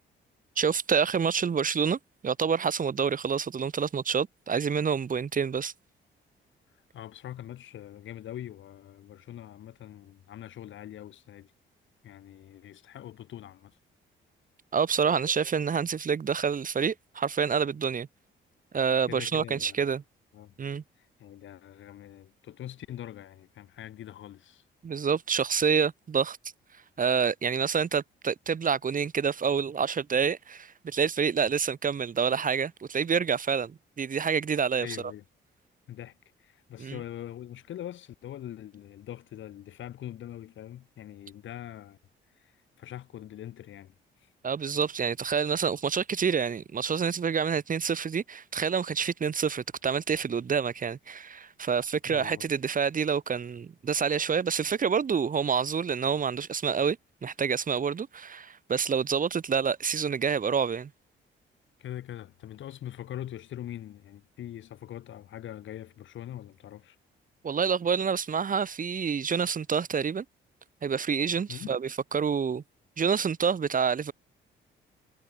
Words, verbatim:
شفت اخر ماتش لبرشلونة؟ يعتبر حسموا الدوري خلاص، فاضل لهم ثلاث ماتشات عايزين منهم بوينتين بس. اه بصراحة كان ماتش جامد أوي، وبرشلونة عامة عاملة شغل عالي أوي السنة دي. يعني يستحقوا البطولة عامة. اه بصراحة انا شايف ان هانسي فليك دخل الفريق حرفيا قلب الدنيا. آه كده برشلونة ما كده كانش كده. آه، امم يعني ده غم- تلتمية وستين درجة، يعني فاهم حاجة جديدة خالص. بالظبط، شخصية ضغط. آه يعني مثلا انت ت- تبلع جونين كده في اول عشر دقايق، بتلاقي الفريق لا لسه مكمل ده ولا حاجة، وتلاقيه بيرجع فعلا. دي دي حاجة جديدة عليا أيوه بصراحة. أيوه، ضحك. بس امم هو المشكلة، بس اللي هو ال- الضغط ده، الدفاع بيكون قدام أوي، فاهم يعني ده فشخكوا ضد الإنتر يعني. اه بالظبط، يعني تخيل مثلا وفي ماتشات كتيرة، يعني ماتشات اللي انت بترجع منها اتنين صفر دي، تخيل لو ما كانش فيه اتنين صفر انت كنت عملت ايه في اللي قدامك يعني. ففكرة أيوه حتة الدفاع دي لو كان داس عليها شوية، بس الفكرة برضو هو معذور لأن هو ما عندوش أسماء قوي، محتاج أسماء برضو. بس لو اتظبطت لا لا السيزون الجاي هيبقى رعب يعني. كده كده. طب انتوا اصلا بتفكروا تشتروا مين؟ يعني في صفقات او حاجه جايه في برشلونه ولا متعرفش؟ والله الأخبار اللي أنا بسمعها في جوناثان تاه تقريبا هيبقى فري ايجنت، مين؟ فبيفكروا. جوناثان تاه بتاع ليفربول.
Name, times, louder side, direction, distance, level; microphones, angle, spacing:
voice 1, 0.6-5.7 14.7-18.1 18.7-20.0 20.6-20.8 24.8-26.4 27.0-35.0 36.8-37.0 44.4-57.0 57.2-60.9 67.4-70.2 70.8-72.6 73.0-74.1, right 6 dB, 45° right, 2.9 m, -27 dB
voice 2, 6.9-11.5 12.0-13.7 19.0-19.8 20.3-20.5 21.2-24.6 34.8-35.2 35.9-36.1 36.4-42.0 42.4-42.5 42.8-43.9 52.0-52.5 61.8-66.9 71.5-71.7, left 11 dB, 75° left, 6.7 m, -42 dB
cardioid pair, 90°, 20 cm